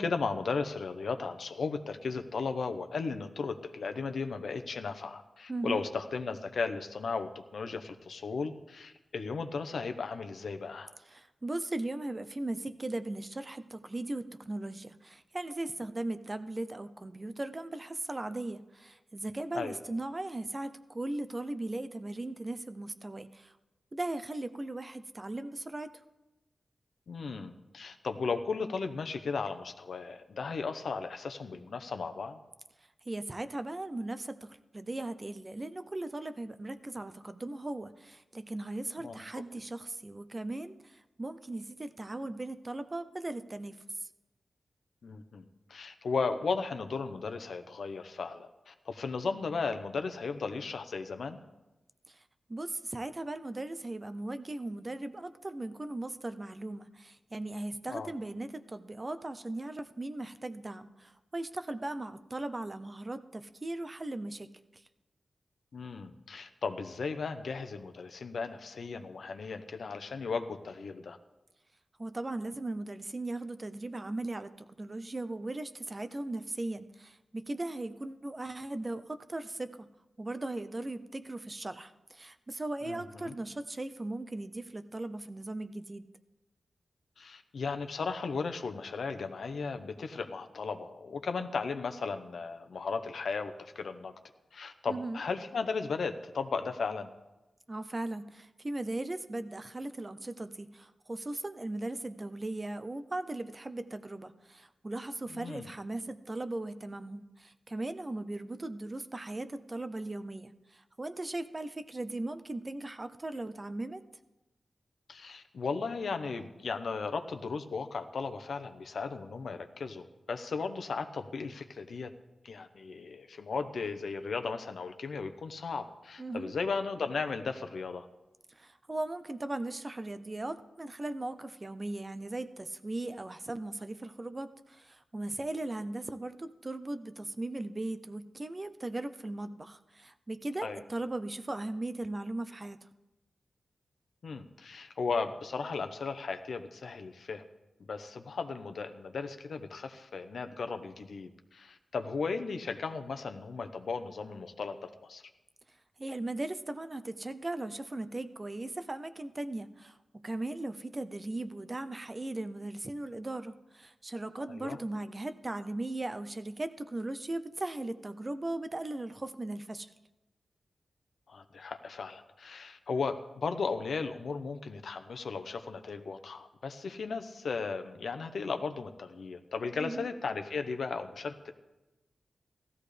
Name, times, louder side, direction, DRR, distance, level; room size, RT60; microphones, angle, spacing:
voice 1, 0.0-10.9 19.5-19.8 27.1-32.4 39.0-39.2 45.0-45.4 45.7-51.4 57.9-58.1 65.7-71.2 82.9-83.3 87.2-94.1 94.5-97.1 105.3-105.7 115.1-122.1 122.4-128.1 140.6-140.8 144.2-147.4 147.9-155.2 164.5-164.8 171.3-181.5, left 4 dB, 80° left, 8 dB, 0.8 m, -36 dB
voice 2, 5.5-5.8 11.1-23.5 23.9-25.9 33.1-43.8 44.0-44.1 52.1-52.2 52.5-64.5 72.0-79.9 80.2-86.1 94.9-95.2 97.7-114.0 126.2-126.5 128.5-142.8 156.0-160.0 160.2-169.9 179.8-180.1, right 2 dB, 30° right, 11 dB, 0.6 m, -38 dB
15.5 x 13.5 x 3.3 m, 1.0 s
wide cardioid pair, 95°, 0 cm